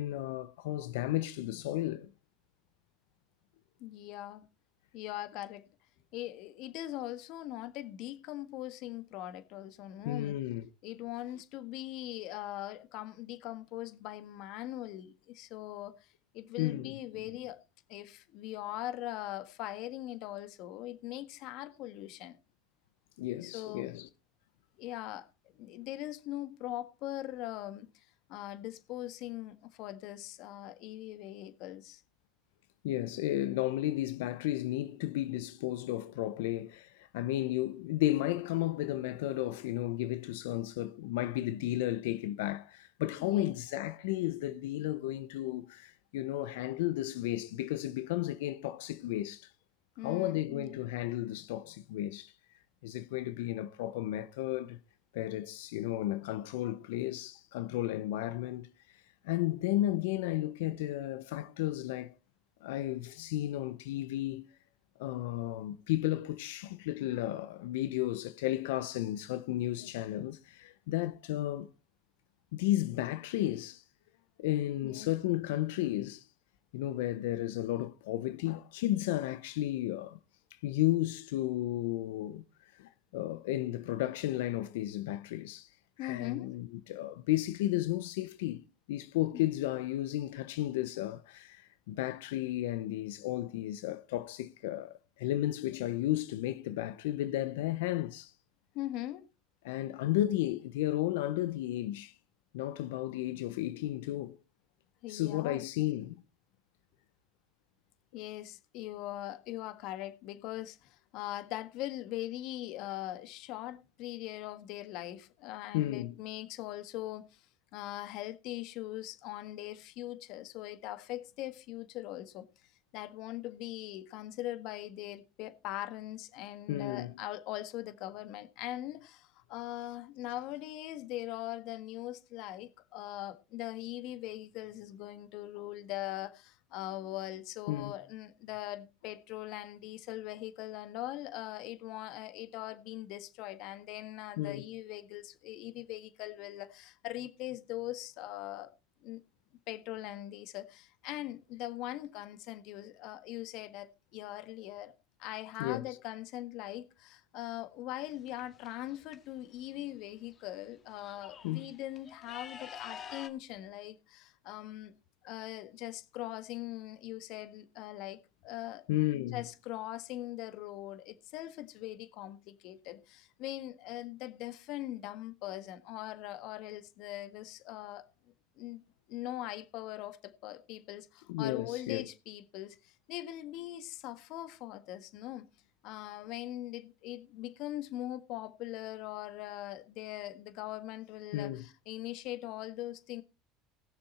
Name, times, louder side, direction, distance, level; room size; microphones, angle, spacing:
voice 1, 0.0-2.1 10.0-10.7 16.6-17.0 23.2-24.1 32.8-49.5 50.0-52.3 52.8-54.8 55.1-58.7 59.2-62.1 62.6-64.5 65.0-71.7 72.5-73.8 74.4-76.2 76.7-80.2 80.6-82.4 82.7-85.7 86.0-98.3 99.6-102.1 102.5-104.4 105.1-106.2 115.7-116.2 126.7-127.1 137.7-137.9 144.4-144.6 155.6-155.9 161.4-161.7 168.9-169.4 181.3-182.1 191.3-191.6, left 15 dB, 85° left, 0.8 m, -33 dB
voice 2, 3.8-4.5 4.9-5.6 6.1-10.3 10.8-16.1 16.3-17.6 17.9-22.4 23.4-23.9 24.8-25.3 25.6-32.0 43.2-43.5 50.0-50.8 74.8-75.1 86.0-86.5 98.7-99.3 105.0-105.7 108.1-117.4 117.7-122.5 122.9-148.7 149.0-149.2 149.7-154.9 155.2-164.9 165.2-168.8 169.1-178.0 178.6-178.8 179.1-185.5 185.8-193.2, left 15 dB, 65° left, 1.7 m, -41 dB
sound 1, 158.1-159.2 160.3-160.4 160.7-163.3, left 8 dB, 35° left, 2.2 m, -48 dB
19.5 x 6.9 x 4.3 m
supercardioid pair, 105°, 0 cm